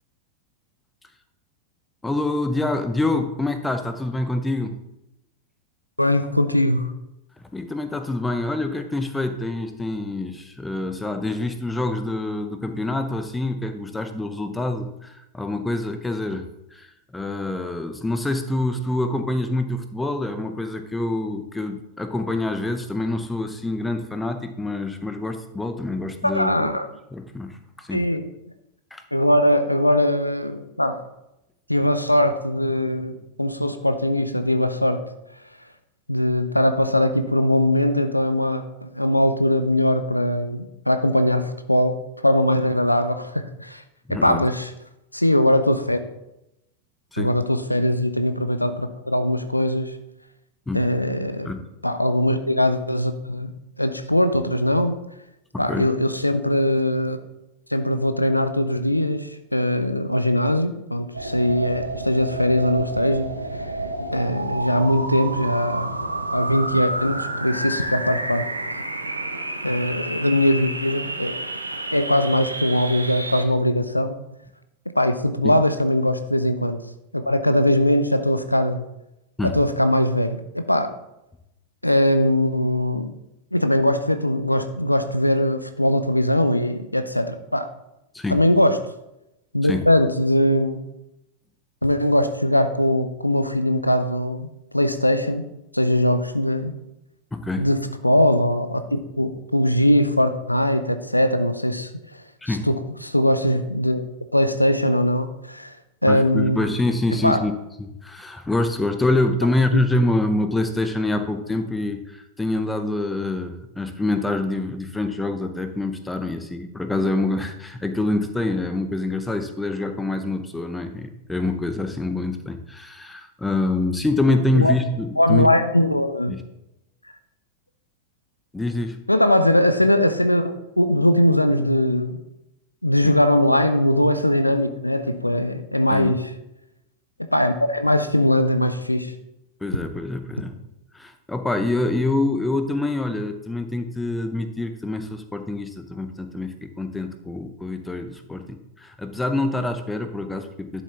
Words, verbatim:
Alô, Dia- Diogo, como é que estás? Está tudo bem contigo? Bem contigo. Comigo também está tudo bem. Olha, o que é que tens feito? Tens, tens, eh, sei lá, tens visto os jogos de- do campeonato ou assim? O que é que gostaste do resultado? Alguma coisa? Quer dizer, eh, não sei se tu, se tu acompanhas muito o futebol, é uma coisa que eu, que eu acompanho às vezes. Também não sou assim grande fanático, mas, mas gosto de futebol, também gosto de, de Ah, esportes, mas sim. sim, agora, agora pá, tive a sorte de, como sou sportinguista, tive a sorte de estar a passar aqui por um bom momento, então é uma, é uma altura melhor para, para acompanhar futebol de forma mais agradável. Epá, Exato. mas sim, eu agora estou de férias. Agora Sim. estou de férias e tenho aproveitado para fazer algumas coisas, Hum. eh, pá, algumas ligadas a, a desporto, outras não. Ok. Pá, eu, eu sempre, sempre vou treinar todos os dias eh, ao ginásio. Pronto, isso aí é, esteja de férias ou não esteja. Eh, já há muito tempo, já há vinte anos, por isso isso vai estar parte eh, da minha vida. É, é quase mais que um hobby, já é quase uma obrigação. Epá, e Sim. futeboladas também gosto de vez em quando. Agora cada vez menos, já estou a ficar, já estou a Hum. ficar mais velho. Epá, Hum, e também gosto de ver, tudo. Gosto, gosto de ver futebol na televisão e, e etcétera. Pá, também Sim. gosto Sim. bastante de. Também gosto de jogar com, com o meu filho um bocado PlayStation, seja jogos de, Ok. de futebol ou, ou tipo P U B G, Fortnite, etcétera. Não sei se, se Sim. tu, se tu gostas de PlayStation ou não. Pois, pois, Hum, pois, sim, sim, sim, sim, epá, sim. Gosto, gosto. Olha, eu também arranjei uma, uma PlayStation aí há pouco tempo e tenho andado a, a experimentar di- diferentes jogos até que me emprestaram e assim. Por acaso é uma, aquilo entretém, é uma coisa engraçada e se puder jogar com mais uma pessoa, não é? É uma coisa assim, um bom entretém. Ahm, sim, também tenho visto, também online mudou, não é? diz, diz. diz. Eu estava a dizer, a cena, a cena dos últimos anos de, de Sim. jogar online mudou essa dinâmica, né? Tipo, é, é É, mais, epá, é, é mais estimulante, é mais fixe. pois é, pois é, pois é. Opa, eu, eu, eu também, olha, também tenho que te admitir que também sou sportinguista também, portanto também fiquei contente com, com a vitória do Sporting. Apesar de não estar à espera, por acaso, porque eu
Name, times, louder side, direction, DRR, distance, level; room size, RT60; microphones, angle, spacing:
voice 1, 2.0-4.8 7.5-26.8 27.1-28.1 28.9-29.0 44.1-44.5 47.1-47.3 50.7-50.8 51.4-51.7 55.5-55.9 71.7-71.8 75.4-75.5 79.4-79.6 88.1-88.4 89.6-89.9 97.3-97.7 102.4-102.7 106.1-107.5 107.8-125.5 126.3-126.4 128.5-129.0 133.0-133.1 135.9-136.1 139.6-140.6 140.9-150.8, left 2 dB, 10° left, 7 dB, 0.9 m, -26 dB
voice 2, 6.0-6.9 26.2-26.9 27.9-28.2 29.1-31.0 31.7-35.0 36.1-43.8 44.1-44.7 45.1-46.0 47.2-49.9 50.7-51.5 51.8-53.5 53.8-55.0 55.6-57.2 57.7-63.3 64.1-66.0 66.3-68.4 69.6-71.4 71.9-74.2 75.0-76.8 77.1-78.8 79.4-80.9 81.8-83.1 83.5-87.7 88.3-88.8 89.5-90.8 91.8-94.5 94.7-95.5 95.7-96.7 97.6-101.9 102.5-102.8 103.0-104.0 104.3-105.7 106.0-106.6 107.2-107.4 109.7-109.8 124.5-124.7 125.2-126.3 129.1-132.2 132.8-136.2 137.3-139.1, left 1 dB, 85° left, 10 dB, 0.5 m, -21 dB
sound 1, 61.1-73.4, right 2 dB, 85° right, 0.8 m, -30 dB
11.5 x 6.9 x 3.0 m, 0.87 s
figure-of-eight pair, 90°, 0 cm